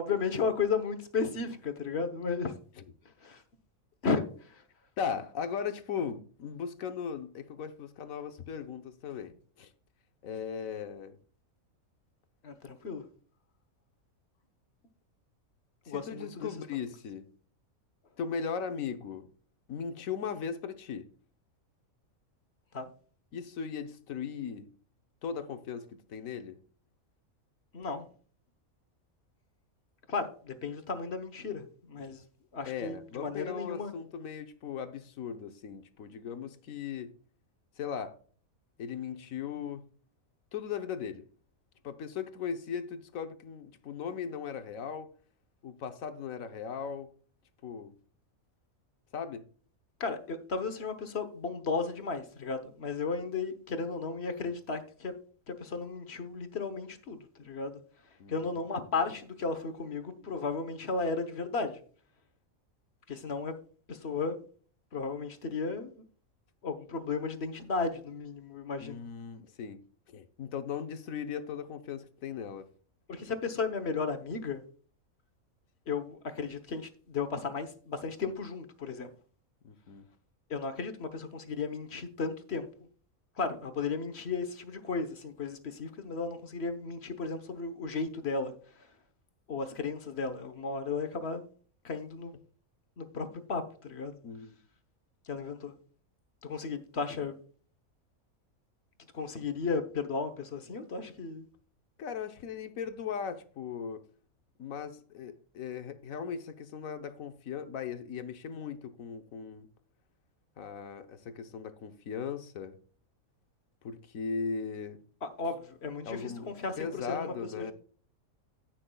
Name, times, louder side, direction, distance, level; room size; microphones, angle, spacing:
voice 1, 0.0-2.5 3.2-3.4 4.0-4.6 12.4-13.0 15.9-16.5 22.7-22.9 27.7-28.1 30.1-32.2 32.5-34.0 50.0-55.1 55.5-57.8 58.3-61.8 63.1-63.6 63.9-64.4 64.9-66.0 66.6-69.1 73.1-74.6 75.9-79.1 80.5-82.7 83.4-88.9 89.5-91.5 91.8-92.4 93.0-94.2 95.3-95.7 96.4-97.3 99.1-101.5 115.2-117.7, left 4 dB, 50° left, 1.3 m, -34 dB
voice 2, 5.0-9.7 10.2-11.2 15.8-17.3 18.2-19.3 19.7-21.1 23.3-24.7 25.2-26.6 32.0-32.2 32.6-37.1 37.8-38.1 38.8-39.8 40.5-41.2 41.8-45.1 45.6-47.1 47.6-47.9 49.1-49.5 58.2-58.6 68.8-69.8 70.1-72.7 79.6-80.1 94.2-94.6 102.0-104.0 104.6-109.7 110.6-112.8 113.8-115.0 116.1-116.5 116.8-117.7, left 6 dB, 70° left, 1.3 m, -38 dB
16.5 x 5.9 x 2.3 m
omnidirectional pair, 1.5 m